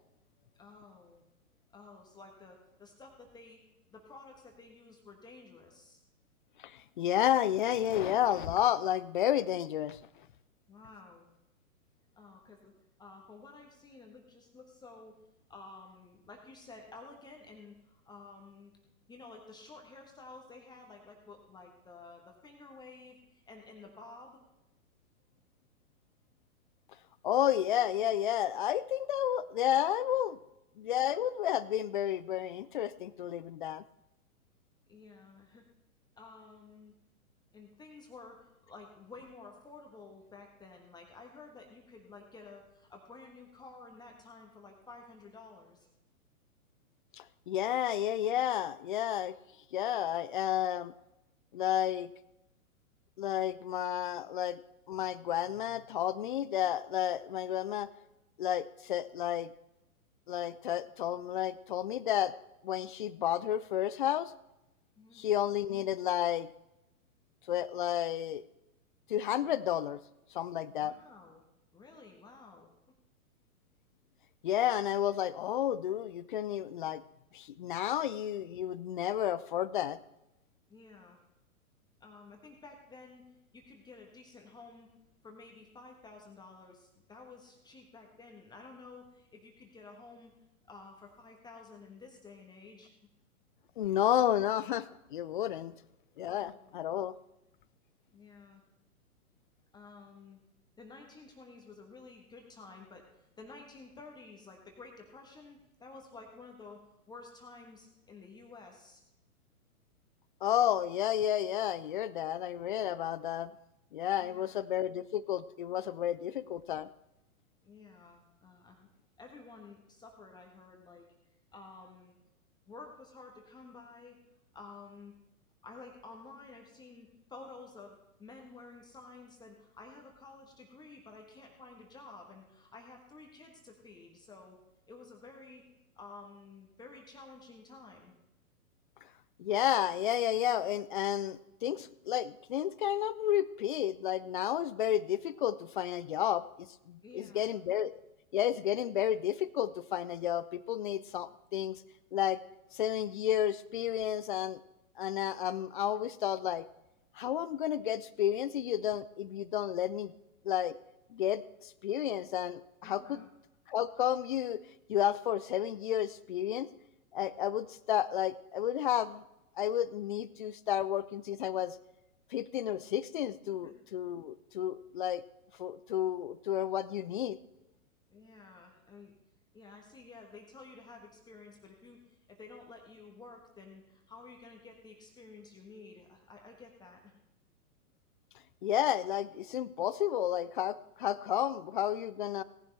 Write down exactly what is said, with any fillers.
Oh, oh, so like the the stuff that they, the products that they used were dangerous. Yeah, yeah, yeah, yeah. A lot, like very dangerous. Wow. Oh, because uh, from what I've seen, it look, just looks so, um, like you said, elegant and um, you know, like the short hairstyles they had, like like what like the the finger wave and and the bob. Oh yeah, yeah, yeah. I think that would, yeah, I will, yeah, it would have been very, very interesting to live in that. Yeah. um, and things were like way more affordable back then. Like I heard that you could like get a a brand new car in that time for like five hundred dollars. Yeah, yeah, yeah, yeah, yeah. I, um, like, like my, like my grandma taught me that, like my grandma, like said, like, like t- told, like told me that when she bought her first house, Mhm. she only needed like, tw- like two hundred dollars, something like that. Wow. Really? Wow. Yeah, and I was like, oh, dude, you can even like now you you would never afford that. Yeah. Um, I think back then you could get a decent home for maybe five thousand dollars. That was cheap back then. I don't know if you could get a home uh, for five thousand in this day and age. No, no, you wouldn't. Yeah, at all. Yeah. Um, the nineteen twenties was a really good time, but the nineteen thirties, like the Great Depression, that was like one of the worst times in the U S. Oh, yeah, yeah, yeah. I hear that. I read about that. Yeah, it was Yeah. a very difficult. It was a very difficult time. Yeah, uh, everyone suffered. I heard like um, work was hard to come by. Um, I like online. I've seen photos of men wearing signs that I have a college degree, but I can't find a job, and I have three kids to feed. So it was a very, um, very challenging time. Yeah, yeah, yeah, yeah. And and things like things kind of repeat. Like now it's very difficult to find a job. It's it's Yeah, getting very yeah, it's getting very difficult to find a job. People need some things like seven year experience and and I, um, I always thought like how I'm gonna get experience if you don't if you don't let me like get experience and how could yeah, how come you you ask for seven year experience. I, I would start like I would have I would need to start working since I was fifteen or sixteen to to to like for to to earn what you need. yeah. I, yeah, I see. Yeah, they tell you to have experience, but if you if they don't let you work, then how are you going to get the experience you need? I, I get that. Yeah, like it's impossible. Like how how come? How you gonna?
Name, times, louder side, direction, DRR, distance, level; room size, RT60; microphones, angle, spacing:
voice 1, 0.6-1.2 1.7-3.6 3.9-6.0 10.7-11.3 12.2-12.7 13.0-15.2 15.5-18.7 19.1-24.4 34.9-35.7 36.2-36.9 37.5-45.9 65.0-65.2 70.8-71.4 71.7-72.7 80.7-81.2 82.0-84.9 85.2-90.3 90.6-92.9 96.3-96.8 98.1-98.6 99.7-100.4 100.8-109.0 114.2-114.6 117.6-118.9 119.2-121.1 121.5-122.1 122.7-124.2 124.5-125.1 125.6-134.6 134.9-135.6 135.9-138.1 147.0-147.5 162.8-163.3 173.5-173.7 178.1-179.1 179.5-187.2, left 3 dB, 10° left, 2 dB, 1.3 m, -52 dB
voice 2, 6.6-10.0 27.2-30.4 30.8-33.8 47.1-49.4 49.7-50.9 51.5-52.1 53.2-54.6 54.9-57.9 58.4-59.5 60.3-62.3 62.6-64.3 65.1-66.5 67.5-68.5 69.1-70.0 70.3-70.9 74.4-77.0 77.3-80.0 93.8-95.7 96.2-97.1 110.4-113.5 113.9-116.9 139.4-148.0 148.3-151.8 152.1-152.4 152.7-154.6 155.0-156.7 157.2-160.1 160.4-160.8 161.1-163.2 163.7-164.6 164.9-166.7 167.1-169.2 169.6-171.8 172.3-175.2 175.6-177.4 188.6-192.4, left 11 dB, 35° left, 18 dB, 0.5 m, -31 dB
18.0 x 11.0 x 3.3 m, 0.91 s
figure-of-eight pair, 120°, 44 cm